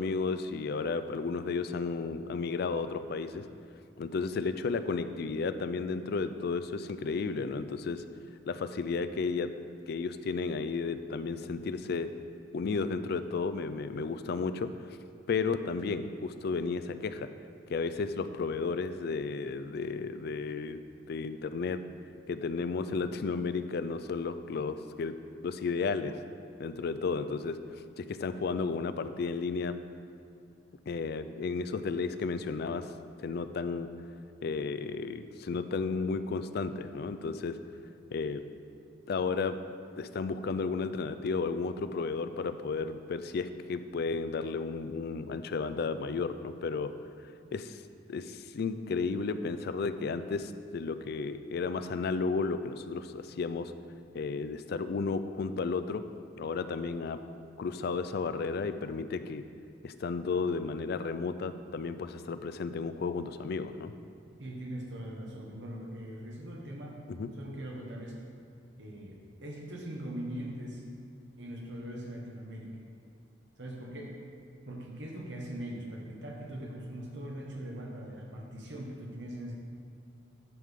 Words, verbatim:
amigos y ahora algunos de ellos han, han migrado a otros países. Entonces el hecho de la conectividad también dentro de todo eso es increíble, ¿no? Entonces la facilidad que, ella, que ellos tienen ahí de también sentirse unidos dentro de todo me, me, me gusta mucho, pero también justo venía esa queja, que a veces los proveedores de, de, de, de internet que tenemos en Latinoamérica no son los, los, los ideales dentro de todo. Entonces, si es que están jugando con una partida en línea, eh, en esos delays que mencionabas se notan, eh, se notan muy constantes, ¿no? Entonces, eh, ahora están buscando alguna alternativa o algún otro proveedor para poder ver si es que pueden darle un, un ancho de banda mayor, ¿no? Pero es, es increíble pensar de que antes de lo que era más análogo, lo que nosotros hacíamos eh, de estar uno junto al otro, ahora también ha cruzado esa barrera y permite que, estando de manera remota, también puedas estar presente en un juego con tus amigos, ¿no? Y tienes toda la razón. Bueno, eh, regresando al tema, uh-huh. solo quiero contarles eh, éxitos e inconvenientes en los proveedores en Latinoamérica. ¿Sabes por qué? Porque ¿qué es lo que hacen ellos para evitar que tú te consumas todo el ancho de banda de la partición que tú tienes en ese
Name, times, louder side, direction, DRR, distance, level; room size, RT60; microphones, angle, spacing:
voice 1, 0.0-3.5 4.0-8.0 8.5-9.5 9.9-12.1 12.5-14.7 15.3-17.3 17.7-20.8 21.1-21.8 22.3-25.2 25.4-26.1 26.6-27.6 28.0-29.7 30.9-32.9 33.2-33.9 34.4-37.6 38.1-38.4 39.1-39.6 40.0-46.9 47.5-47.8 48.1-53.7 54.1-56.0 56.4-57.2 57.6-59.4 59.8-63.9 67.2-67.3, left 4 dB, 60° left, 11 dB, 0.4 m, -33 dB
voice 2, 64.4-67.0 67.3-68.3 68.8-70.8 71.4-72.8 73.6-74.2 74.6-79.5, right 1 dB, 75° right, -1 dB, 1.4 m, -41 dB
11.0 x 6.6 x 3.6 m, 2.3 s
head